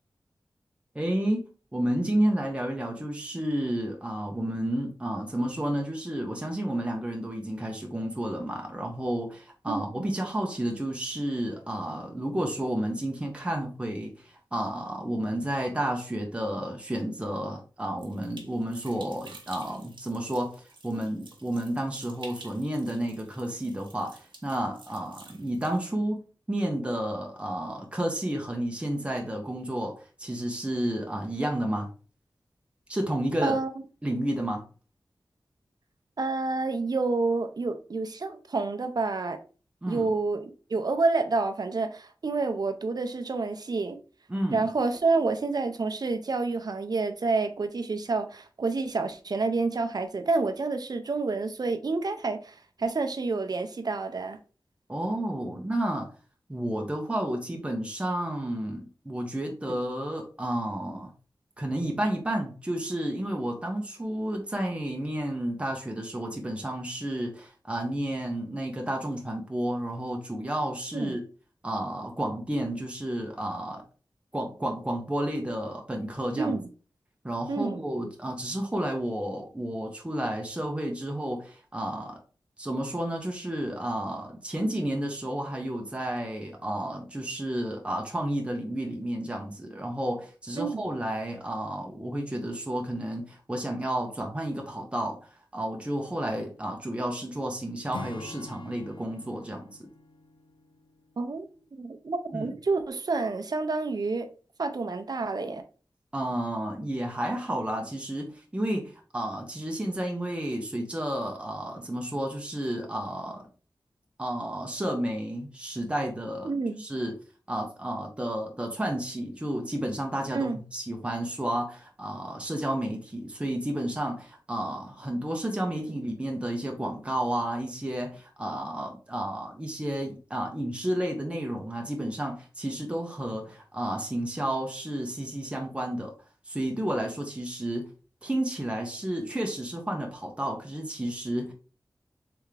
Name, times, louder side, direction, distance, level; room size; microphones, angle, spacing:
voice 1, 0.9-1.4 1.7-20.5 20.8-31.9 32.9-33.6 34.0-34.7 39.8-40.1 44.3-44.6 54.9-56.1 56.5-61.1 61.6-71.2 71.6-73.8 74.3-76.6 77.2-82.2 82.6-95.2 95.5-99.9 102.3-102.5 106.1-113.4 114.2-116.5 116.8-117.2 117.5-136.1 136.5-137.9 138.2-141.5, right 1 dB, 15° right, 0.8 m, -31 dB
voice 2, 9.7-10.1 33.4-33.7 36.2-39.4 39.9-44.0 44.5-54.4 70.9-71.2 76.4-76.7 77.5-77.8 90.6-90.8 101.2-101.5 101.8-104.3 104.6-105.6 116.4-116.8 120.3-120.6, right 3 dB, 60° right, 0.6 m, -28 dB
sound 1, 18.0-25.8, right 3 dB, 85° right, 0.9 m, -51 dB
Acoustic guitar / Strum, 97.9-101.4, left 4 dB, 85° left, 0.4 m, -45 dB
3.6 x 3.4 x 3.2 m
wide cardioid pair, 95°, 8 cm